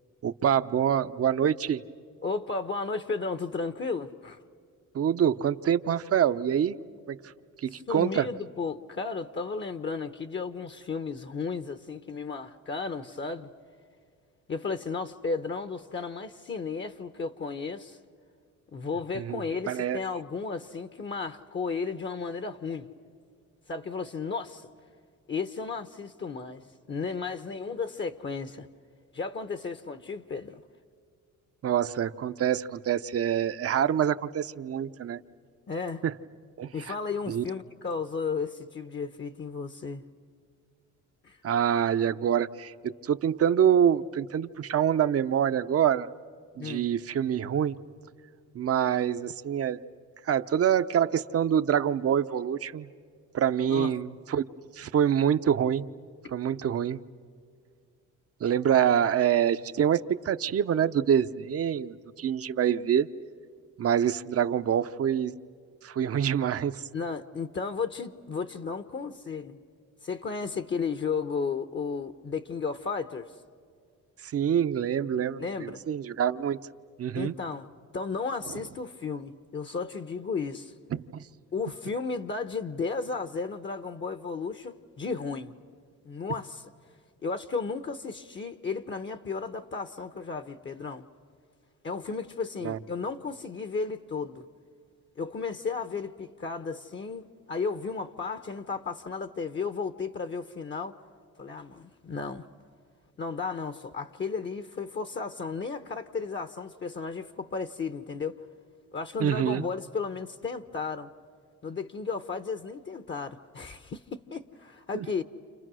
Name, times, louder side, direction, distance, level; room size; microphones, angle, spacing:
voice 1, 0.2-1.8 4.9-6.8 7.1-7.2 7.6-8.3 19.1-20.0 31.6-35.2 36.0-36.1 36.6-37.0 37.3-37.4 41.4-46.1 46.6-47.8 48.5-49.8 50.3-52.9 53.3-54.4 54.8-55.9 56.3-57.0 58.4-63.1 63.8-65.3 65.8-66.8 74.2-76.6 77.0-77.3 80.9-81.2 92.6-92.8 109.2-109.6 114.9-115.2, right 9 dB, 50° right, 0.8 m, -26 dB
voice 2, 2.2-4.4 7.7-13.5 14.5-18.0 18.7-22.9 23.7-24.7 25.3-28.7 29.1-30.6 35.7-36.0 36.7-40.0 41.2-41.4 46.6-46.9 53.7-53.9 66.9-69.6 70.0-73.3 75.4-75.8 77.1-77.7 77.9-80.7 81.5-85.5 86.0-86.7 87.2-91.1 91.8-94.5 95.2-100.9 101.4-102.4 103.2-108.4 108.9-111.1 111.6-115.2, left 4 dB, 40° left, 1.0 m, -34 dB
29.5 x 29.0 x 6.3 m
cardioid pair, 90°, 30 cm